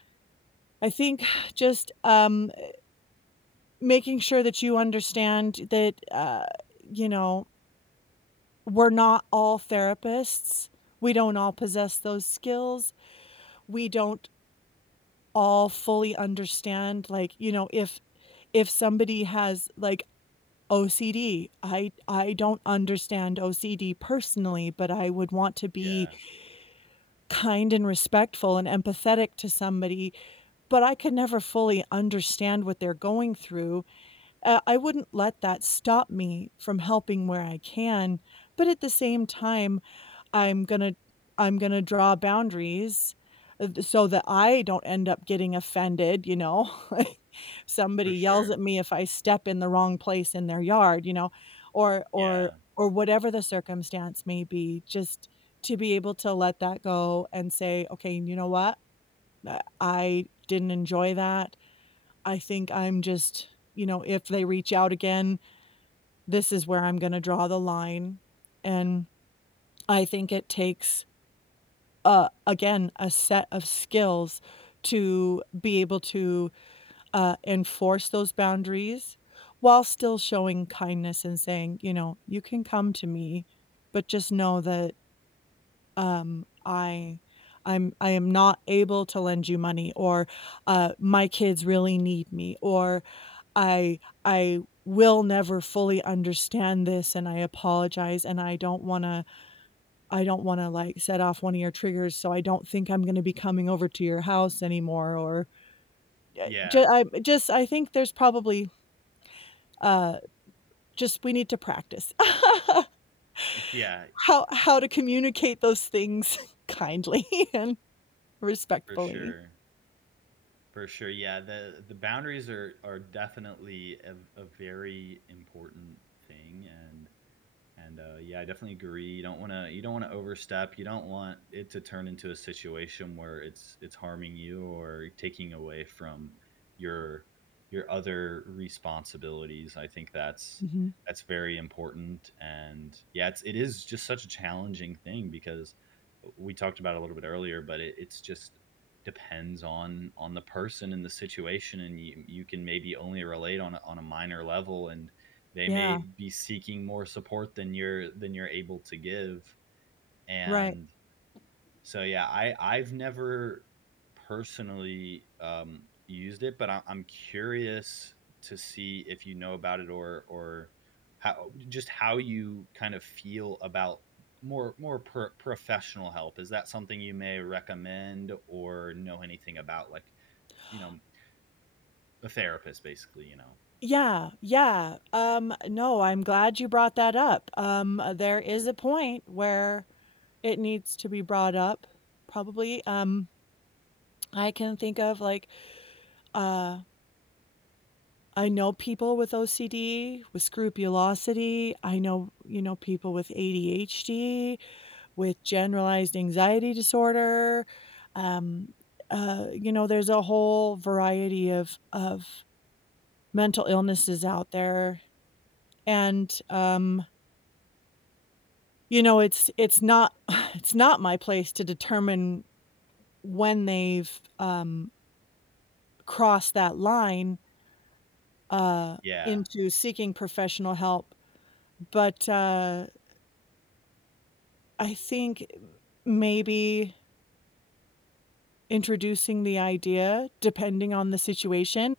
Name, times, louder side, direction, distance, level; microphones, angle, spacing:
voice 1, 0.8-2.7 3.8-6.6 6.9-7.4 8.7-10.7 11.0-12.8 13.1-14.2 15.3-18.0 18.5-20.0 20.7-26.6 27.3-30.4 30.7-34.2 34.4-40.9 41.4-43.1 43.6-52.5 52.8-55.1 55.6-58.8 59.4-61.5 62.2-63.5 63.8-65.4 66.3-68.2 68.6-69.1 69.9-71.0 72.0-76.8 77.1-79.0 79.3-83.4 83.9-84.9 86.0-87.2 87.6-99.5 100.1-105.4 106.4-108.7 109.3-109.5 109.8-110.2 111.0-112.9 113.4-113.9 114.2-117.8 118.4-119.3 140.6-140.9 155.7-156.0 160.5-160.7 180.6-180.9 183.8-189.8 190.4-191.8 192.3-193.3 194.3-195.9 196.3-196.8 198.4-208.7 209.1-212.4 213.3-215.0 215.9-217.1 218.9-222.4 223.2-224.9 226.1-227.4 228.5-229.0 229.3-231.0 231.9-232.9 234.8-235.5 236.1-236.9 238.7-241.9, left 3 dB, 30° left, 0.5 m, -26 dB
voice 2, 25.8-26.2 48.0-48.6 52.2-52.6 106.4-106.8 113.7-114.1 118.9-119.5 120.8-126.0 126.3-127.1 127.8-136.4 136.8-137.2 137.7-140.6 141.1-145.7 146.2-148.5 149.0-159.5 160.3-160.9 161.8-163.6 164.2-168.1 168.4-170.7 171.2-174.0 174.4-180.0 180.7-181.3 182.2-183.5 229.0-229.5, right 8 dB, 65° right, 0.5 m, -36 dB
wide cardioid pair, 85°, 21 cm